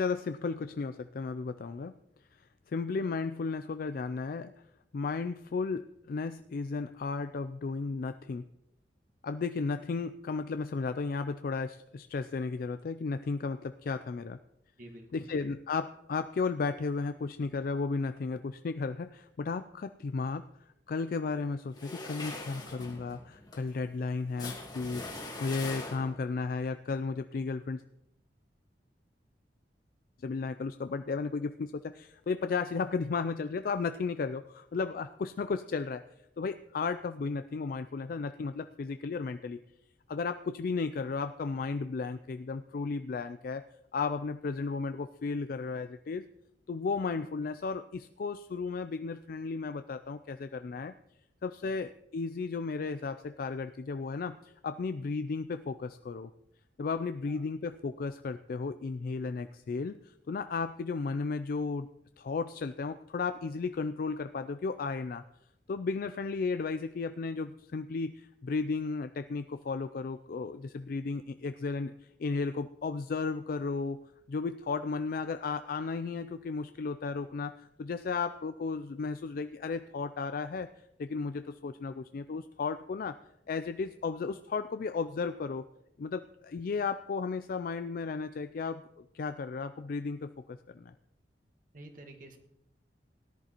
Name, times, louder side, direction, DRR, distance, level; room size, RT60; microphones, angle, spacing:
voice 1, 0.0-1.9 2.7-4.6 4.9-8.4 9.2-14.4 15.1-20.5 20.9-27.8 30.2-36.0 36.4-39.6 40.1-43.6 43.9-46.2 46.7-50.9 51.4-56.3 56.8-61.9 62.2-65.2 65.7-71.9 72.2-74.0 74.3-80.7 81.0-83.2 83.5-85.7 86.0-88.8 89.1-90.9, left 4 dB, 55° left, 10 dB, 0.4 m, -34 dB
voice 2, 14.8-15.3 57.3-57.4 91.7-92.4, right 1 dB, 50° right, 3 dB, 1.6 m, -49 dB
sound 1, 21.7-26.4, left 2 dB, 25° left, 1.6 m, -42 dB
18.0 x 10.5 x 3.0 m, 0.82 s
head